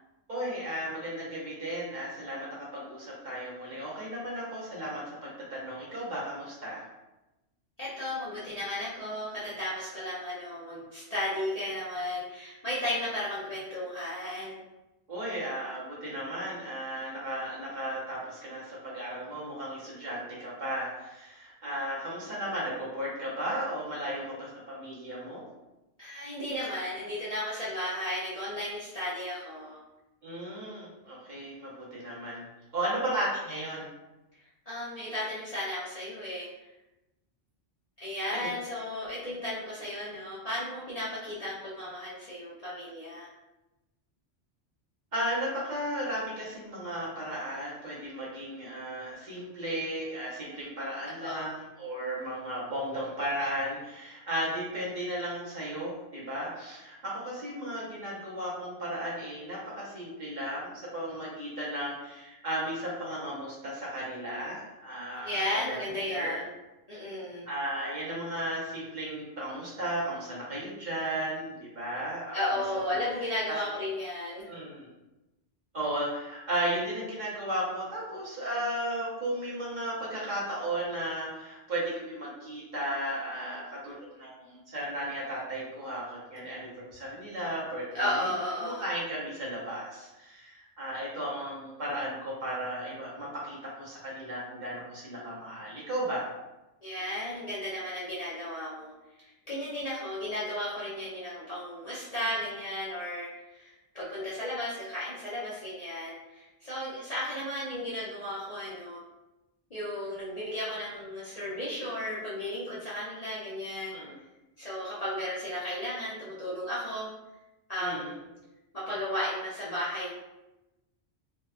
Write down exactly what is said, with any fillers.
Uy, ah, magandang gabi din. Ah, salamat nakapag-usap tayo muli. Okay naman ako, salamat sa pagtatanong. Ikaw ba, kamusta? Eto mabuti naman ako, katatapos ko lang ano mag-study kaya naman may time na para magkuwentuhan. Uy, ah, buti naman, ah, naka nakatapos ka na sa pag-aaral mo, mukhang estudyante ka pa. Ah, kamusta naman, nagbo-board ka ba o malayo ka pa sa pamilya mo? Ah, hindi naman, nandito na ako sa bahay, nag-online study ako. Hmm, okey, mabuti naman. O ano bang atin ngayon? Um, may itatanong sana ako sa'yo, eh. Ayan, Alin? so ito yung tanong ko sa'yo 'no, paano mo pinapakita ang pagmamahal sa iyong pamilya? Ah, napakarami kasing mga paraan. Puwedeng maging, ah, simple, ah, simpleng paraan lang Oo, or mga bonggang paraan. Ah, depende na lang sa'yo, 'di ba? Ako kasi mga ginagawa kong paraan, eh, napakasimple lang sa pamamagitan ng, um, isang pangangamusta sa kanila, ah, sa 'yan maganda Messenger. 'yan. Mm, Ah, 'yan ang mga simpleng pangangusta, "Kamusta na kayo diyan?" 'Di ba? Ah, oo, sabi alam mo tas ginagawa ko rin 'yan. mm. Oo, ah, yun din ang ginagawa ko tapos, ah, kung may mga pagkakataon na puwede kami magkita, ah, katulad ng sa nanay at tatay ko ha, kahit nga anniversary nila, birthday Oo, nila, oo. kumakain kami sa labas. Ah, ito ang paraan ko para iba mapakita ko sa kanila kung gaano ko sila kamahal. Ikaw ba? 'Yan, ang ganda naman ng ginagawa mo. Ganyan din ako, ginagawa ko rin 'yan, yung ako pangungumusta, ganyan, or pagpunta sa labas, kakain sa labas, ganyan. So, sa akin naman yung ginagawa ko ano, yung nagbibigay ako ng serbisyo or paglilingkod sa kanila, ganyan. Mm, So, kapag meron silang kailangan, tumutulong ako, um, mm. mapagawain man sa bahay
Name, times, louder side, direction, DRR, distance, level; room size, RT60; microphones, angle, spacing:
voice 1, 0.3-6.8 15.1-25.4 30.2-32.5 32.7-33.9 45.1-65.8 66.1-66.4 67.5-72.4 73.2-73.6 74.5-74.9 75.7-88.3 88.6-96.3 113.9-114.2 117.8-118.1, right 1 dB, 45° right, -7 dB, 0.7 m, -35 dB
voice 2, 7.8-14.6 26.0-29.8 34.7-36.5 38.0-43.3 51.2-51.5 65.2-66.5 66.9-67.5 72.3-74.5 83.8-83.9 87.9-88.8 96.8-98.9 99.2-109.0 109.7-113.9 114.6-117.1 117.7-118.3 118.7-120.1, left 1 dB, 45° left, -9 dB, 0.5 m, -34 dB
2.7 x 2.2 x 2.3 m, 0.98 s
omnidirectional pair, 1.2 m